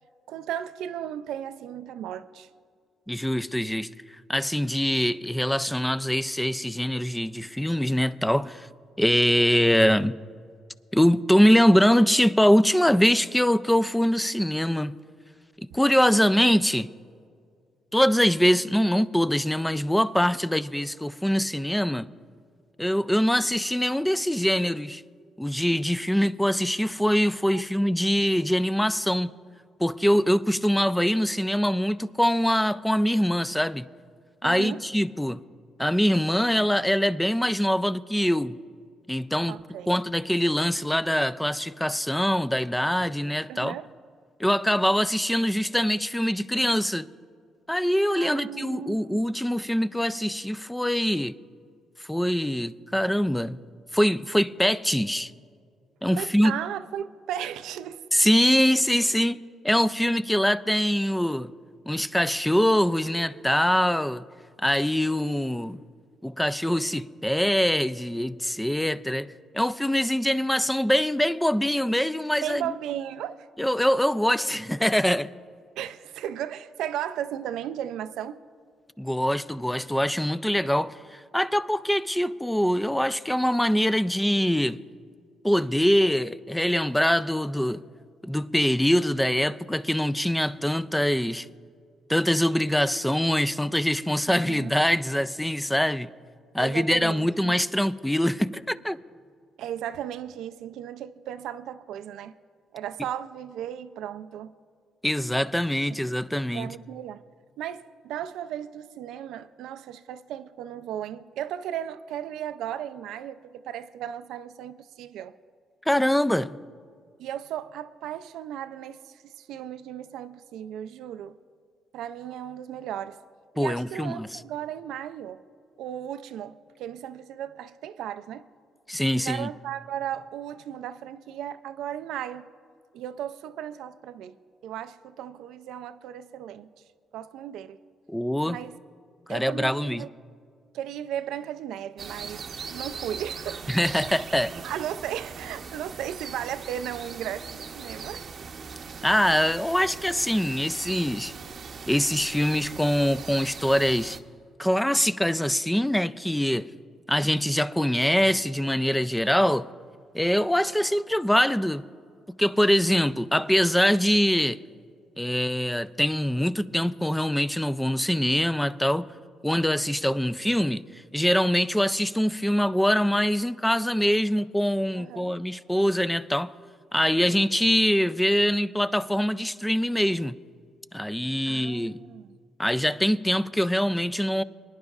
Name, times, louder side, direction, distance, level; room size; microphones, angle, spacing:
voice 1, 0.3-2.5 27.5-27.6 34.4-34.8 39.5-39.9 43.5-44.0 48.2-49.3 56.2-58.0 72.4-73.5 75.8-78.4 79.5-79.6 94.3-94.8 96.6-97.5 99.6-102.3 102.7-104.5 106.5-107.2 107.6-115.4 117.2-121.3 121.9-123.2 123.5-125.4 125.8-128.5 129.1-132.5 132.9-134.4 134.6-136.7 137.1-137.8 138.4-138.8 139.3-140.1 140.7-142.4 142.7-143.6 144.1-144.2 144.6-148.2 174.9-175.3 177.1-177.3 181.5-182.4, right 10 dB, 85° right, 0.3 m, -35 dB
voice 2, 3.1-3.9 4.3-8.7 9.0-10.2 10.9-14.9 15.6-16.9 17.9-22.1 22.8-25.0 25.4-29.3 29.8-33.9 34.4-35.4 35.8-38.6 39.1-39.6 39.9-43.8 44.4-47.1 47.7-51.3 52.1-53.6 53.9-55.3 56.0-56.5 58.1-61.5 61.9-64.2 64.6-65.8 66.2-72.7 73.6-75.3 79.0-84.8 85.4-87.8 88.2-91.5 92.1-96.1 96.5-99.0 105.0-106.7 115.9-116.6 123.6-124.4 128.9-129.5 138.1-138.6 139.3-140.1 143.7-144.6 149.0-151.3 151.9-154.2 154.6-156.7 157.1-159.7 160.1-161.8 162.4-164.6 165.2-169.1 169.4-176.5 176.9-180.4 180.9-182.0 182.6-184.4, equal, 5° left, 0.3 m, -23 dB
sound 1, 142.0-154.2, right 5 dB, 50° right, 0.7 m, -40 dB
24.0 x 10.5 x 2.4 m
cardioid pair, 90°, 0 cm